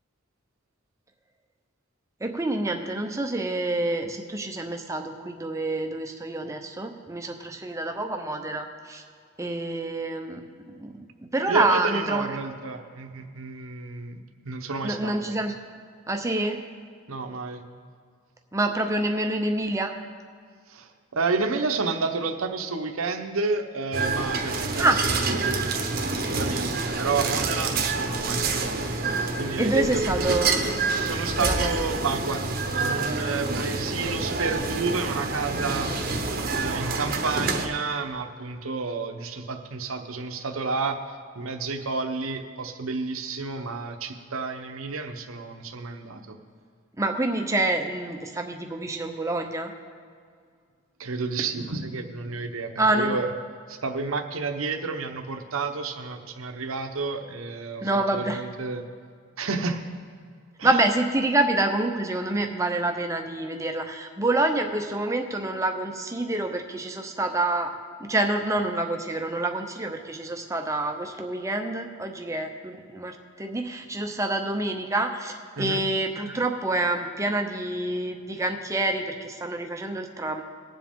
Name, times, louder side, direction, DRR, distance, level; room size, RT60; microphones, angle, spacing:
voice 1, 2.2-9.0 9.4-10.4 10.8-11.1 11.3-12.3 14.8-15.5 16.1-16.6 18.5-19.9 24.8-25.0 29.6-30.6 31.4-31.7 47.0-49.7 52.8-53.2 57.8-58.4 60.6-67.7 68.0-80.4, right 2 dB, 15° right, 4 dB, 0.7 m, -27 dB
voice 2, 11.5-14.2 14.4-15.3 17.1-17.6 20.7-26.0 26.3-28.8 29.4-30.4 31.0-36.3 36.5-41.0 41.3-46.4 51.0-53.3 53.7-58.9 59.4-59.8 60.6-60.8 75.6-75.8, right 4 dB, 80° right, 6 dB, 0.9 m, -30 dB
sound 1, 23.9-37.7, right 3 dB, 45° right, 0.9 m, -27 dB
20.0 x 7.4 x 3.7 m, 2.1 s
head